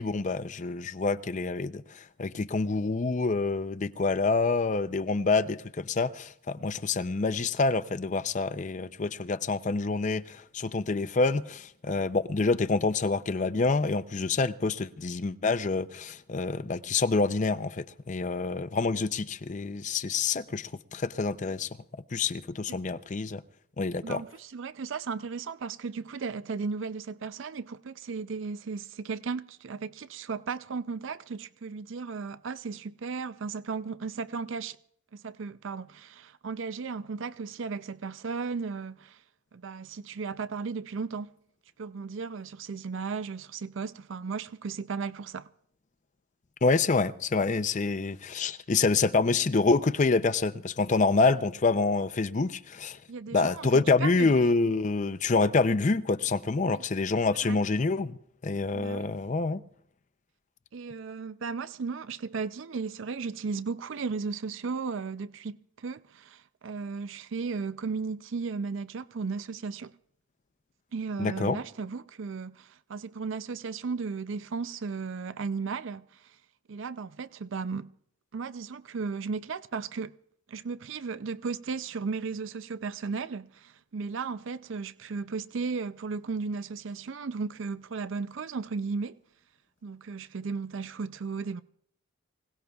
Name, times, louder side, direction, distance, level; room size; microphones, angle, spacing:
voice 1, 0.0-21.7 22.1-23.4 23.8-24.2 46.6-53.0 53.3-58.2 58.4-59.6 71.2-71.6, left 3 dB, 35° left, 0.5 m, -27 dB
voice 2, 24.0-34.8 35.1-39.2 39.5-41.3 41.8-45.5 53.1-54.3 56.6-56.8 57.4-57.6 58.7-59.0 60.7-69.9 70.9-76.4 76.7-77.9 78.3-80.1 80.5-89.2 89.8-91.6, right 5 dB, 65° right, 0.5 m, -35 dB
26.0 x 17.5 x 2.3 m
head